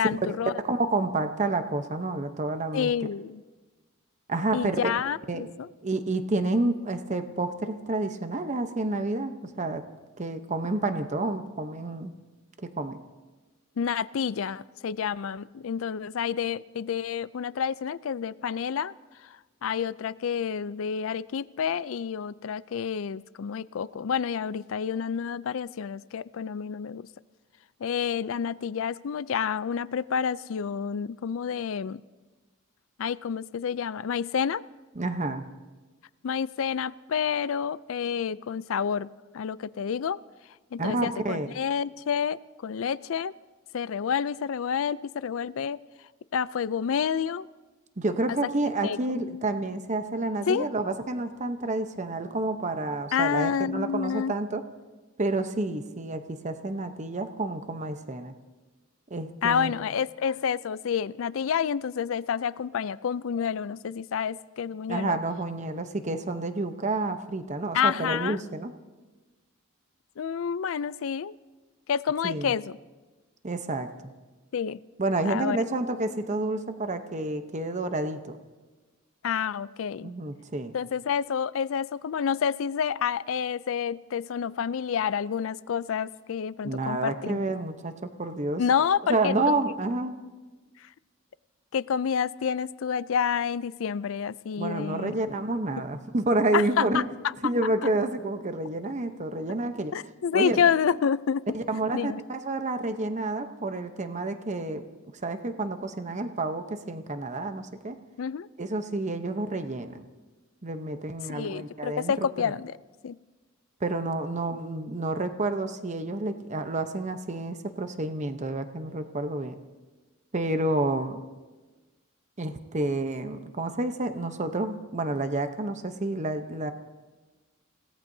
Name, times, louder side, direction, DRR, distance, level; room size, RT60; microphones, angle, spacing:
voice 1, 0.0-0.5 2.7-3.4 4.5-5.7 13.8-18.9 19.2-27.1 27.8-32.0 33.0-34.6 36.2-40.2 40.7-43.3 43.7-45.8 46.3-47.5 48.3-48.4 48.8-49.2 50.5-50.7 53.1-54.3 59.4-65.2 67.7-68.4 70.2-71.3 71.9-72.7 74.5-74.8 75.2-75.6 79.2-80.1 80.7-87.4 88.6-89.4 90.8-90.9 91.7-95.2 96.5-97.0 99.9-101.4 101.9-102.2 108.2-108.5 111.3-112.8 113.0-113.2, left 7 dB, 70° left, 18 dB, 0.4 m, -29 dB
voice 2, 0.6-2.9 4.3-4.8 5.3-5.4 5.8-9.8 10.2-12.1 12.6-13.0 35.0-35.4 40.8-41.6 48.0-54.6 55.2-58.3 59.1-59.7 64.9-68.7 72.2-72.5 73.4-74.1 75.0-78.4 80.0-80.7 86.6-88.6 89.1-90.2 94.6-97.0 97.4-99.9 100.3-100.6 101.5-104.8 105.2-108.0 108.6-110.0 110.6-112.1 113.8-119.5 120.3-121.2 122.4-126.7, right 2 dB, 35° right, 8 dB, 0.9 m, -29 dB
29.5 x 17.5 x 2.7 m, 1.3 s
head